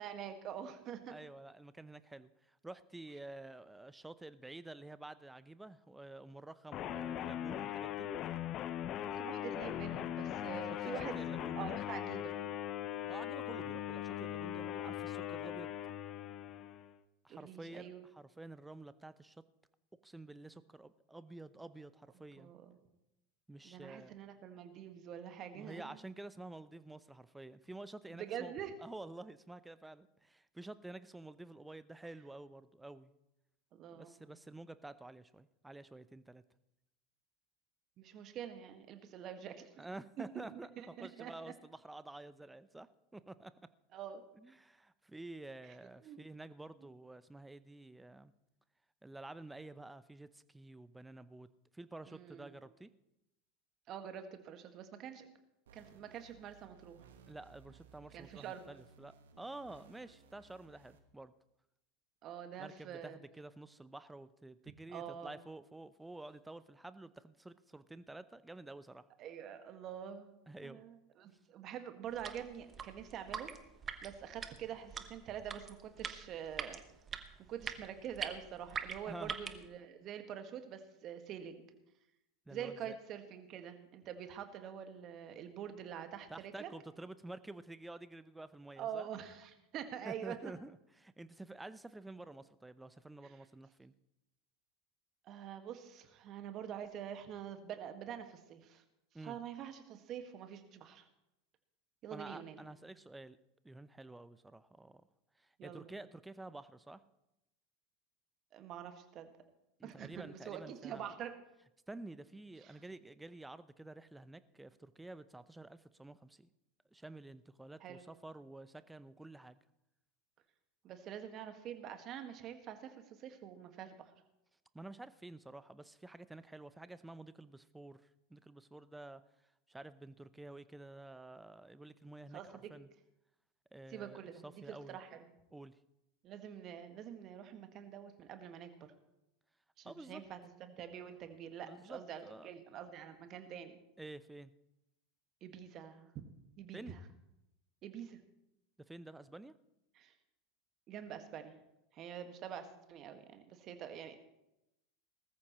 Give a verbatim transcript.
هناك آه. أيوه، لأ المكان هناك حلو. رُحتِ الشواطئ البعيدة اللي هي بعد عجيبة وأم الرخم واللاجون والحاجات دي؟ رُحت جزء منهم، بس رُحتِ في واحد شاطئ اللاجون آه، رُحت ده؟ عجيبة. آه، عجيبة كله بيروح، لأ شاطئ اللاجون ده عارفة السُكّر الأبيض؟ ما تقوليش حرفيًا، أيوه. حرفيًا الرملة بتاعة الشط أقسم بالله سُكّر أب أبيض، أبيض حرفيًا. الله! ده مش أنا حاسة إن أنا في المالديفز والّا ما هي حاجة. عشان كده اسمها مالديف مصر حرفيًا. في م شاطئ هناك اسمه بجد؟ آه والله اسمها كده فعلًا. في شط هناك اسمه مالديف الأبيض ده حلو أوي برضه، أوي. بس الله! بس الموجة بتاعته عالية شوية، عالية شويتين، تلاتة. مش مشكلة يعني، البس الlife jacket. هاخش بقى وسط البحر أقعد أعيط زي العيال صح؟ آه. في في هناك برضه اسمها إيه دي، الألعاب المائية بقى في jet ski وbanana boat في الباراشوت ده إمم. جربتيه؟ آه، جربت الباراشوت بس ما كانش كان ف ما كانش في مرسى مطروح. لأ، الباراشوت بتاع مرسى كان في مطروح شرم. مختلف، لأ آه، ماشي بتاع شرم ده حلو برضه. آه، ده في مركب بتاخدِك كده في نُص البحر وبت بتجري تطلعي فوق، آه. فوق، فوق ويقعد يطوّل في الحبل وبتاخدي صورة صورتين، تلاتة جامد أوي صراحة. أيوه، الله! أيوه. بس باحب برضه عجبني كان نفسي أعمله، بس أخدت كده حصتين، تلاتة بس ما كنتش ما كنتش مركّزة أوي الصراحة، اللي هو برضه آه. ال زي الباراشوت بس sailing ده اللي هو زي الkite إزاي؟ surfing كده، أنت بيتحط اللي هو ال الboard اللي على تحت تحتك رجلك وبتتربط في مركب وتيجي يقعد يجري بيك بقى في المَيّة صح؟ آه، أيوه. أنتِ ساف عايزة تسافري فين برّه مصر طيب، لو سافرنا برّه مصر نروح فين؟ آآ بُص، أنا برضه عايزة إحنا بد بدأنا في الصيف، إمم. فما ينفعش في الصيف وما فيش بحر. يالّا بينا أنا أنا يونان. هاسألِك سؤال، اليونان حلوة أوي صراحة آه. هي تركيا يالّا. تركيا فيها بحر صح؟ ما أعرفش تصدق، تقريبًا، بس هو تقريبًا أكيد فيها فيها بحر. استني ده في أنا جالي جالي عرض كده رحلة هناك في تركيا بتسعتاشر ألف وتسعمية وخمسين شامل انتقالات حلو. وسفر وسكن وكل حاجة. بس لازم نعرف فين بقى، عشان أنا مش هينفع أسافر في صيف وما فيهاش بحر. ما أنا مش عارف فين صراحة، بس في حاجات هناك حلوة، في حاجة اسمها مضيق البوسفور، مضيق البوسفور ده مش عارف بين تركيا وإيه كده ده بيقول لِك المَيّة هناك خلاص حرفيًا هادّيك سيبك آآ كل ده، هادّيك صافية أوي. اقتراح حلو. قولي. لازم ن لازم نروح المكان دوّة من قبل ما نكبر، آه عشان مش هينفع بالضبط. تستمتع بيه وأنت كبير، لأ مش قصدي بالضبط على آه. تركيا، أنا قصدي على مكان تاني. إيه فين؟ إيبيزا، إيبيتا، فين؟ إيبيزا. ده فين ده في أسبانيا؟ جنب أسبانيا، هي مش تبع أسبانيا أوي يعني، بس هي ت يعني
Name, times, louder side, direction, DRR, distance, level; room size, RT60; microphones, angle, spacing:
voice 1, 0.0-1.2 9.0-12.3 17.3-18.0 22.4-22.8 23.6-26.0 28.1-28.7 33.7-34.2 38.0-39.9 40.2-41.3 43.9-44.2 45.6-45.7 46.0-46.2 52.1-52.5 53.9-55.3 55.7-57.0 58.1-58.7 62.2-63.2 64.9-65.3 69.2-73.5 74.0-76.8 77.5-81.7 82.5-86.7 88.8-90.4 93.2-93.3 95.2-98.8 99.2-101.1 102.0-102.6 105.6-105.9 108.5-109.3 109.8-111.4 112.6-112.8 117.8-118.0 120.8-124.1 132.3-132.7 133.9-135.2 136.2-138.7 139.8-143.8 145.4-146.1 146.6-147.0 147.8-148.2 150.0-150.1 150.9-151.6 151.9-154.2, right 9 dB, 45° right, 7 dB, 1.8 m, -46 dB
voice 2, 1.1-8.1 10.8-11.7 13.1-15.7 17.2-19.4 20.0-22.5 23.5-24.1 25.5-33.1 33.9-36.4 39.8-42.9 43.1-43.5 44.4-48.3 49.0-51.5 51.7-52.9 57.3-61.3 62.6-69.1 70.5-70.8 79.1-79.3 82.5-83.0 86.3-89.1 90.0-90.7 91.0-93.9 99.1-99.4 102.1-103.4 103.6-105.0 105.4-107.0 109.8-111.2 111.9-116.5 116.9-119.6 124.7-128.0 128.3-129.2 129.7-132.9 133.7-135.0 135.5-135.8 139.8-140.2 141.6-142.5 144.0-144.5 146.7-147.0 148.9-149.5, right 2 dB, 10° right, 14 dB, 0.7 m, -50 dB
sound 1, 6.7-17.0, left 11 dB, 45° left, 0.8 m, -40 dB
sound 2, 55.7-61.0, right 6 dB, 75° right, 1.4 m, -61 dB
sound 3, 72.1-79.7, right 6 dB, 30° right, 1.2 m, -44 dB
19.5 x 14.0 x 3.1 m, 0.89 s
hypercardioid pair, 85°, 0 cm